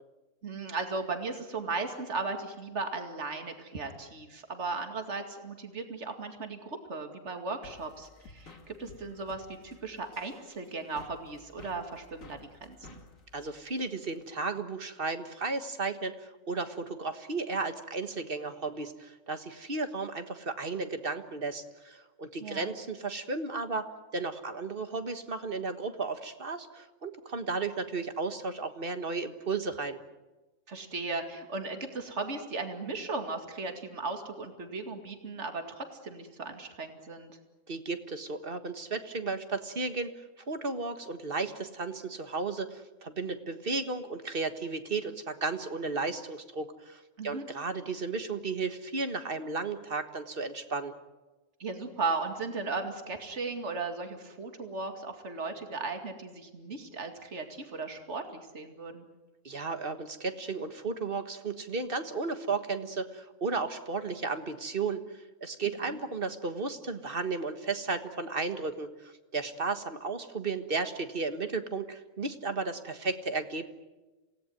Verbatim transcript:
Hm, also bei mir ist es so, meistens arbeite ich lieber alleine kreativ, aber andererseits motiviert mich auch manchmal die Gruppe, wie bei Workshops. Gibt es denn sowas wie typische Einzelgänger-Hobbys oder verschwimmen da die Grenzen? Also viele, die sehen Tagebuch schreiben, freies Zeichnen oder Fotografie eher als Einzelgänger-Hobbys, da sie viel Raum einfach für eigene Gedanken lässt. Und die Ja. Grenzen verschwimmen aber, denn auch andere Hobbys machen in der Gruppe oft Spaß und bekommen dadurch natürlich Austausch auch mehr neue Impulse rein. Verstehe. Und, äh, gibt es Hobbys, die eine Mischung aus kreativem Ausdruck und Bewegung bieten, aber trotzdem nicht so anstrengend sind? Die gibt es, so Urban Stretching beim Spaziergehen, Photowalks und leichtes Tanzen zu Hause verbindet Bewegung und Kreativität, und zwar ganz ohne Leistungsdruck. Ja, und Mhm. gerade diese Mischung, die hilft vielen nach einem langen Tag dann zu entspannen. Ja, super. Und sind denn Urban Sketching oder solche Photowalks auch für Leute geeignet, die sich nicht als kreativ oder sportlich sehen würden? Ja, Urban Sketching und Photowalks funktionieren ganz ohne Vorkenntnisse oder auch sportliche Ambitionen. Es geht Mhm. einfach um das bewusste Wahrnehmen und Festhalten von Eindrücken. Der Spaß am Ausprobieren, der steht hier im Mittelpunkt, nicht aber das perfekte Ergebnis.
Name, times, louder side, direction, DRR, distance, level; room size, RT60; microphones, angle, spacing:
voice 1, 0.4-12.8 22.4-22.7 30.7-37.3 47.2-47.4 51.6-59.0 65.9-66.0, right 3 dB, 60° right, 6 dB, 2.6 m, -36 dB
sound 1, 7.6-14.3, left 3 dB, 75° left, 2.4 m, -54 dB
voice 2, 13.3-23.9 24.1-30.0 37.7-50.9 59.4-73.7, right 4 dB, 45° right, 9 dB, 1.7 m, -34 dB
27.5 x 18.0 x 9.4 m, 1.1 s
omnidirectional pair, 1.4 m